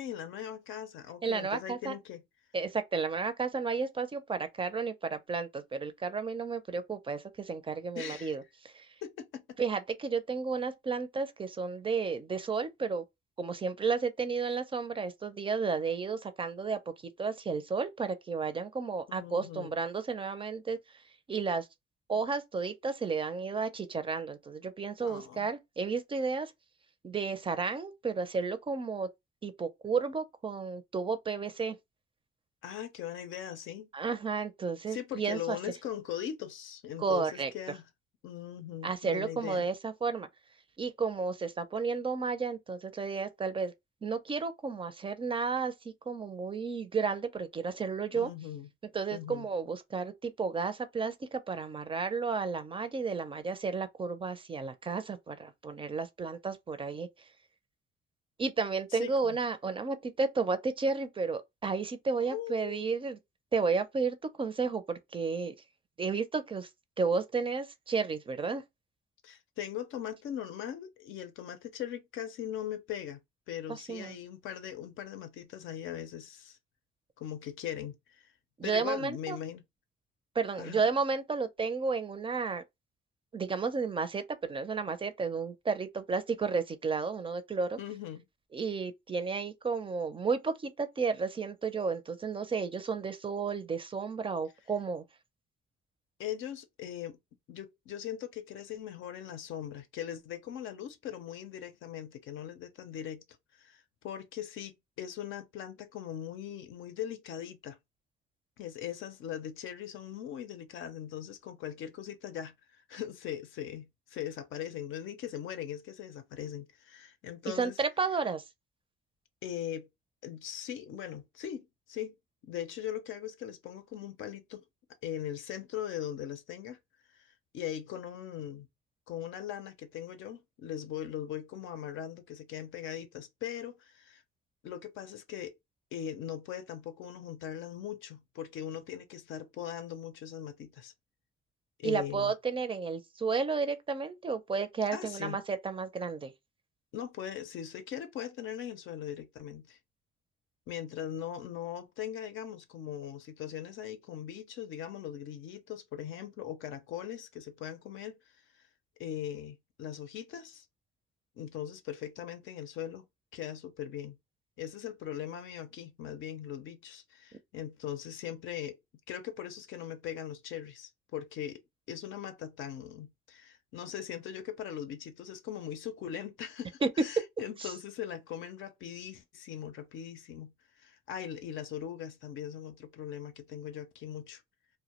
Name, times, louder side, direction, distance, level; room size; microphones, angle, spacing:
voice 1, 0.0-2.2 8.0-8.4 9.0-9.4 19.1-19.8 25.0-25.5 32.6-33.9 34.9-37.9 38.2-39.7 48.1-48.7 49.1-49.5 58.9-59.4 62.2-62.9 69.2-73.2 73.5-76.6 77.2-78.3 78.6-79.6 80.6-80.9 87.8-88.2 96.2-97.2 97.5-103.2 103.5-107.8 108.6-117.8 119.4-119.9 120.2-122.2 122.4-124.6 125.0-126.8 127.1-127.3 127.5-128.7 129.1-134.2 134.6-135.5 135.9-140.9 141.8-142.3 144.9-145.4 146.9-149.8 150.7-158.2 159.0-160.7 161.4-163.0 163.3-164.2 164.6-168.8 169.1-171.6 171.9-184.4, left 10 dB, 80° left, 0.5 m, -40 dB
voice 2, 1.2-1.9 2.5-8.9 9.6-13.0 13.4-16.8 17.2-21.0 21.3-21.7 22.1-26.5 27.0-29.1 29.4-31.8 33.9-35.6 37.0-37.5 38.8-40.3 40.8-43.7 44.0-48.3 48.9-57.1 58.4-63.2 63.5-65.5 66.0-66.7 67.0-68.6 73.9-74.2 78.6-79.4 80.4-82.6 83.3-87.8 88.5-95.0 117.6-118.4 141.8-146.3 177.6-177.7, right 5 dB, 25° right, 0.4 m, -32 dB
2.2 x 2.0 x 2.8 m
cardioid pair, 90°, 20 cm